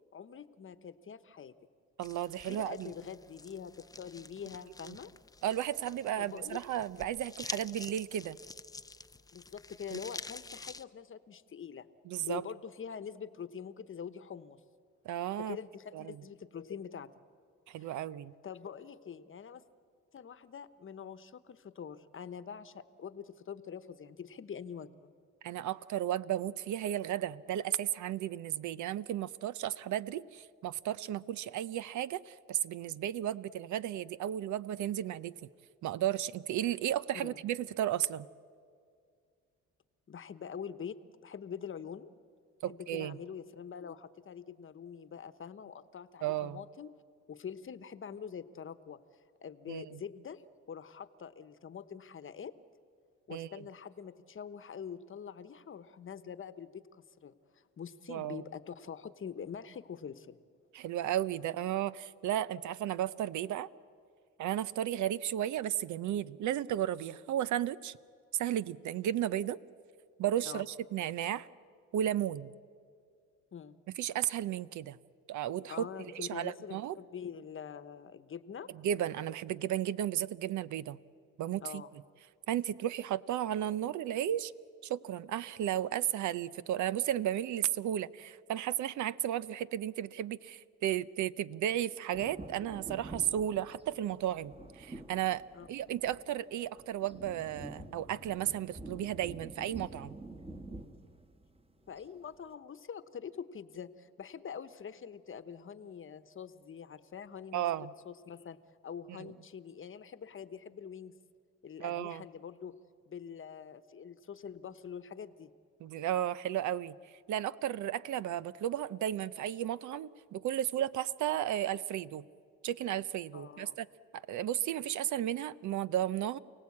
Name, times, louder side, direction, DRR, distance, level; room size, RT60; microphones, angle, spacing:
voice 1, 0.1-1.5 2.4-5.1 6.2-6.8 9.3-11.9 12.3-14.6 15.4-17.1 17.8-18.0 18.4-19.6 20.1-25.1 37.1-37.4 40.1-42.1 42.7-46.9 47.3-49.0 49.4-50.4 50.7-52.5 53.3-60.4 70.4-70.7 73.5-73.7 75.7-78.7 81.6-81.9 95.5-95.7 101.9-107.7 108.0-108.6 108.8-111.1 111.6-112.8 113.1-115.5 123.3-123.8, left 7 dB, 40° left, 12 dB, 1.1 m, -45 dB
sound 1, 2.0-10.8, left 3 dB, 10° left, 0.5 m, -48 dB
voice 2, 2.0-2.9 4.9-5.0 5.4-8.4 9.9-10.0 12.1-12.4 15.0-15.6 15.9-16.2 17.7-18.3 25.4-35.3 35.8-38.3 42.6-43.2 46.2-46.6 49.7-50.0 53.3-53.5 58.1-58.4 60.7-63.7 64.4-68.0 68.3-69.6 70.2-70.7 70.9-71.5 71.9-72.5 74.0-75.0 75.3-75.9 76.1-77.0 78.8-81.0 81.4-81.8 82.5-84.5 84.8-95.4 95.7-100.2 107.5-107.9 109.2-109.3 111.8-112.2 115.8-116.9 117.3-122.2 122.6-123.9 124.1-126.4, right 11 dB, 75° right, 17 dB, 0.7 m, -34 dB
sound 2, 92.1-102.0 102.5-102.6, right 2 dB, 20° right, 1.7 m, -48 dB
28.5 x 18.0 x 8.6 m, 2.2 s
cardioid pair, 90°, 30 cm